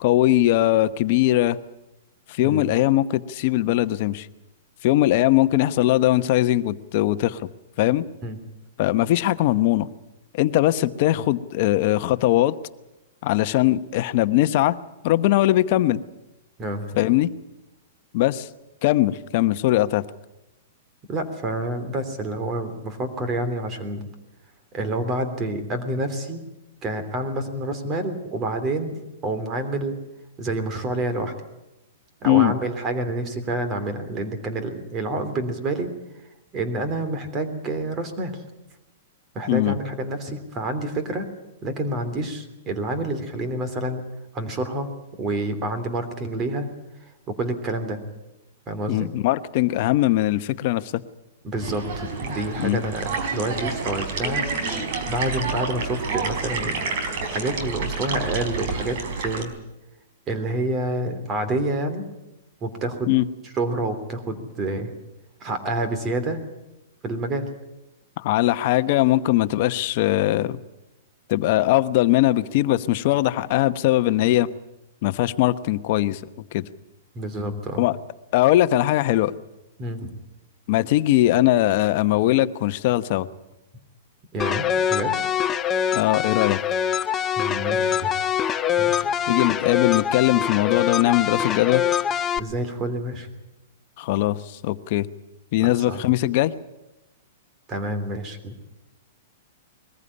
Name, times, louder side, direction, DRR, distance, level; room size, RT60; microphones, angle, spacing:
voice 1, 0.0-1.6 2.3-4.3 4.8-7.4 7.8-8.1 8.8-9.9 10.3-12.5 13.2-14.8 15.0-16.0 17.0-17.3 18.1-18.5 18.8-20.0 32.2-32.5 39.5-39.8 48.9-51.0 52.6-52.8 63.1-63.2 68.2-70.6 71.3-74.5 75.0-76.2 76.5-76.6 77.8-77.9 78.3-79.3 80.7-83.3 85.9-86.6 89.3-91.8 94.0-95.1 95.5-96.5, left 15 dB, 50° left, 12 dB, 1.0 m, -20 dB
voice 2, 21.1-24.0 24.7-26.4 26.8-30.0 30.4-31.3 32.2-35.9 36.5-38.4 39.3-41.3 41.6-44.0 44.3-44.9 45.2-46.7 47.3-48.0 48.7-49.1 51.4-54.4 55.0-56.8 57.3-59.5 60.3-62.1 62.6-63.1 63.6-64.9 65.4-66.4 67.0-67.5 77.1-77.8 79.8-80.1 84.3-85.1 87.4-88.1 88.8-89.0 92.4-93.3 95.6-96.0 97.7-98.5, right 1 dB, 25° right, 8 dB, 3.1 m, -28 dB
sound 1, 51.6-59.4, right 4 dB, 55° right, 4.1 m, -29 dB
sound 2, 84.4-92.4, left 9 dB, 20° left, 0.7 m, -24 dB
21.5 x 15.0 x 9.8 m, 0.96 s
hypercardioid pair, 150°, 0 cm